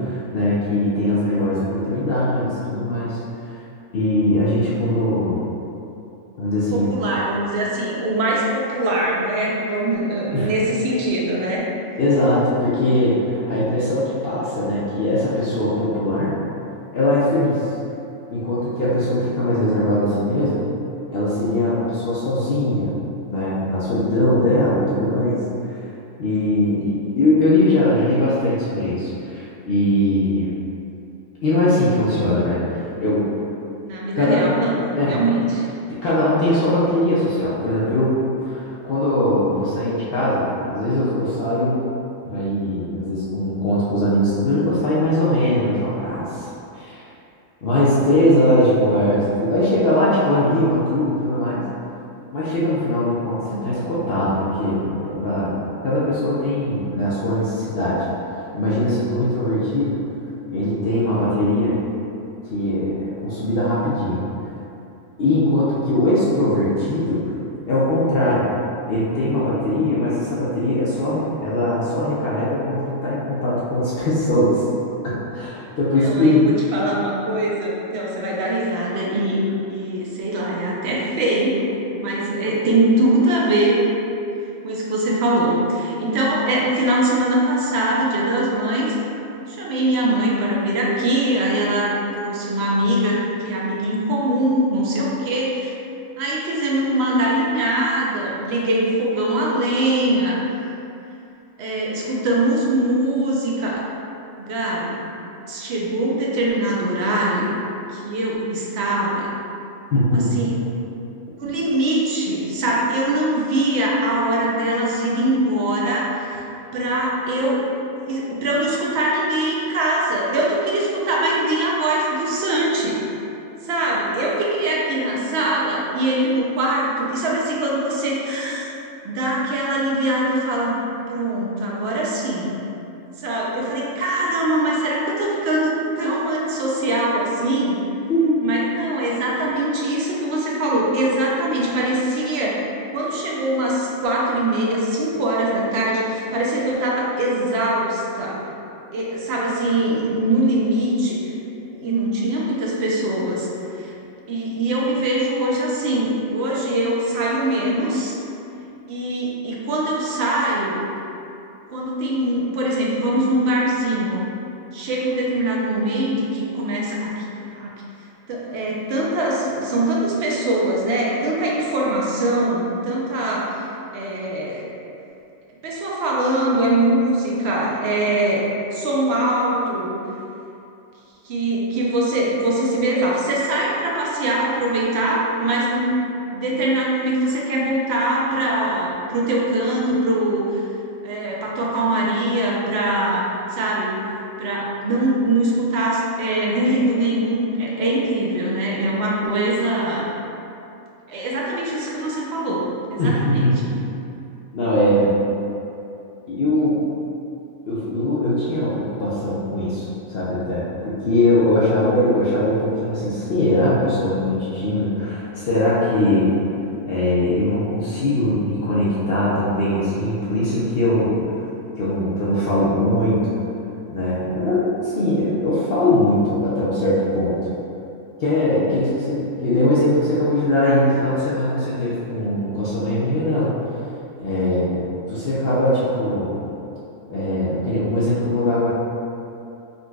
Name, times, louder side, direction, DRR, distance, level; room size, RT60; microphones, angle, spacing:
voice 1, 0.0-3.2 3.9-5.5 6.4-7.0 10.3-10.5 12.0-16.4 16.9-17.7 18.3-20.6 21.1-22.9 23.3-25.4 25.7-25.9 26.2-30.6 31.4-33.3 34.2-34.5 35.0-35.2 36.0-41.8 42.3-46.5 46.7-47.0 47.6-51.7 52.3-60.0 60.5-61.8 62.5-64.2 65.2-67.2 67.7-68.4 68.9-74.6 75.0-76.5 109.9-110.4 138.1-138.3 203.0-203.6 204.5-205.2 206.3-206.8 207.7-216.3 216.9-221.2 221.8-223.4 223.9-227.5 228.2-233.5 234.2-236.4 237.1-238.7, left 1 dB, 60° left, -8 dB, 0.7 m, -20 dB
voice 2, 6.7-11.7 26.9-27.1 33.8-35.6 75.9-79.4 79.7-81.7 81.9-83.8 84.6-89.0 89.5-95.7 96.2-100.4 101.6-103.9 104.4-105.0 105.5-107.5 107.9-109.3 110.1-110.6 111.4-116.4 116.7-117.7 118.1-123.0 123.6-128.7 129.0-130.8 131.1-132.5 133.2-137.8 138.4-142.6 142.9-148.5 148.9-151.3 151.7-153.5 153.8-153.9 154.3-158.1 158.9-160.8 161.7-164.2 164.7-167.7 168.3-174.7 175.6-180.1 181.2-186.1 186.3-190.6 191.0-194.1 194.4-200.1 201.1-203.7, right 1 dB, 65° right, -4 dB, 0.8 m, -22 dB
3.8 x 2.9 x 2.3 m, 2.7 s
omnidirectional pair, 1.4 m